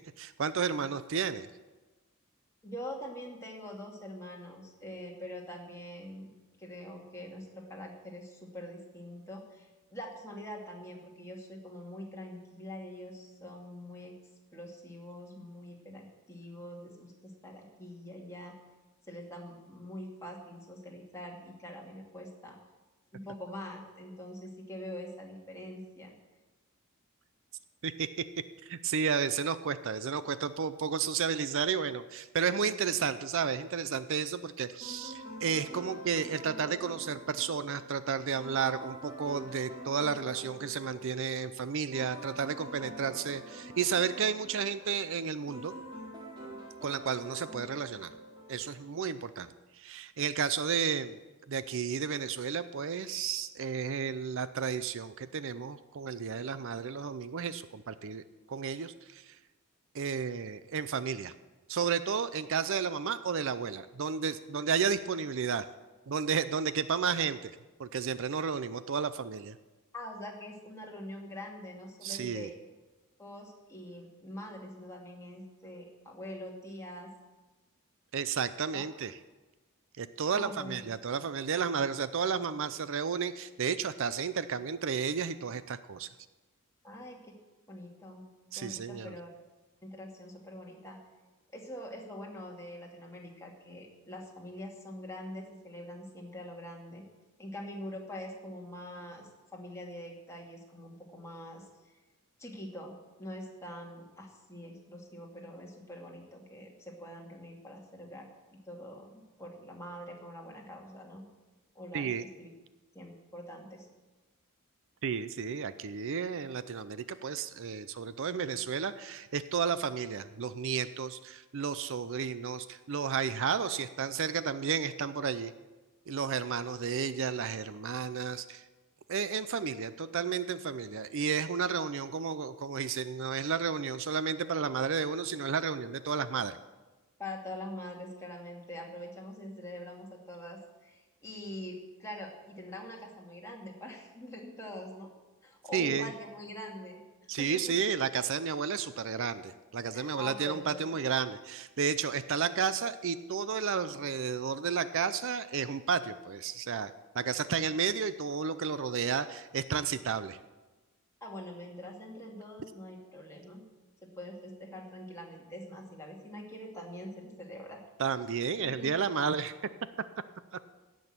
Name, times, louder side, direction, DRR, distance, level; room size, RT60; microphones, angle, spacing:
voice 1, 0.2-1.5 27.8-28.1 28.6-45.7 46.8-48.1 48.5-49.5 49.8-51.2 51.5-58.2 58.5-59.3 59.9-61.3 61.7-65.6 66.1-67.5 67.8-69.6 72.0-72.5 78.1-79.2 80.0-86.1 88.5-89.1 111.9-112.2 115.0-125.5 126.1-128.6 129.1-136.6 145.7-146.1 147.3-160.4 168.0-169.5, right 6 dB, 65° right, 14 dB, 0.5 m, -32 dB
voice 2, 2.6-14.1 14.5-18.5 19.1-22.6 23.1-26.1 69.9-72.5 73.2-77.1 78.7-78.9 80.3-80.9 86.8-87.4 87.7-88.2 88.5-89.3 89.8-91.0 91.5-97.0 97.4-101.9 102.4-102.9 103.2-111.2 111.7-112.5 112.9-113.9 137.2-145.1 145.4-147.0 147.4-147.7 149.9-150.9 161.2-163.6 164.0-167.8 168.6-169.1, left 1 dB, 15° left, -1 dB, 2.5 m, -44 dB
sound 1, 34.8-49.0, right 1 dB, 20° right, 3.7 m, -46 dB
17.0 x 6.4 x 8.8 m, 1.2 s
head